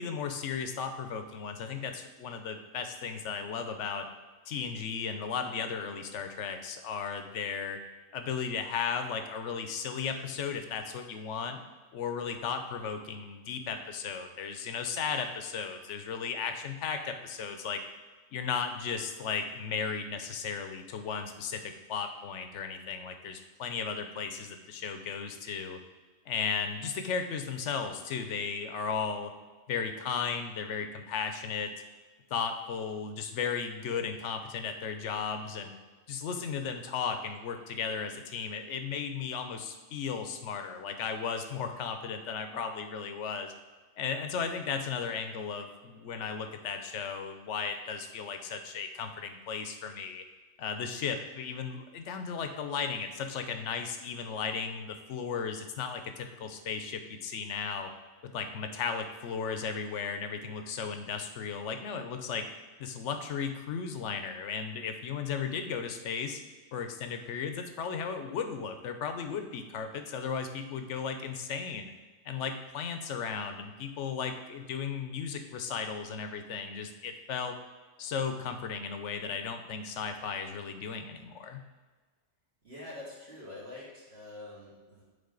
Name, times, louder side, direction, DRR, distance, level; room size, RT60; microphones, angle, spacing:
voice 1, 0.0-4.1 4.5-7.8 8.1-11.6 11.9-17.8 18.3-25.8 26.3-29.3 29.7-31.7 32.3-35.7 36.1-43.5 44.0-50.2 50.6-57.9 58.2-62.5 62.8-66.4 66.7-71.9 72.2-77.6 78.0-81.6, left 6 dB, 80° left, 7 dB, 1.0 m, -35 dB
voice 2, 82.6-85.0, left 2 dB, 60° right, -6 dB, 2.2 m, -45 dB
8.7 x 3.7 x 3.8 m, 1.3 s
omnidirectional pair, 1.2 m